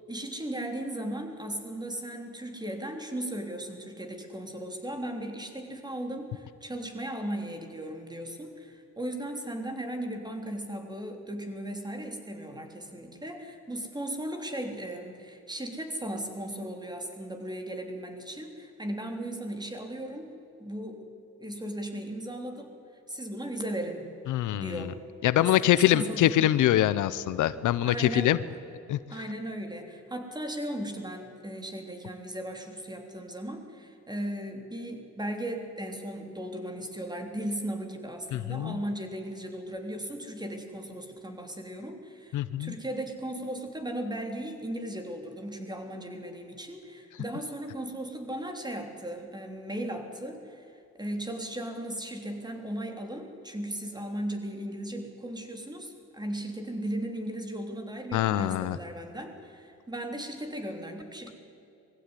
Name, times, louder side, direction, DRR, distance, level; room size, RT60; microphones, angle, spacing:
voice 1, 0.1-20.3 20.6-21.1 21.4-22.7 23.1-24.1 24.6-25.0 25.3-26.5 27.8-28.3 29.1-61.3, right 1 dB, 15° right, 4 dB, 3.3 m, -37 dB
voice 2, 24.3-24.8 25.2-28.4 28.9-29.0 38.3-38.8 42.3-42.7 58.1-58.8, left 13 dB, 80° left, 16 dB, 0.8 m, -24 dB
21.5 x 15.5 x 9.8 m, 2.8 s
cardioid pair, 90°, 30 cm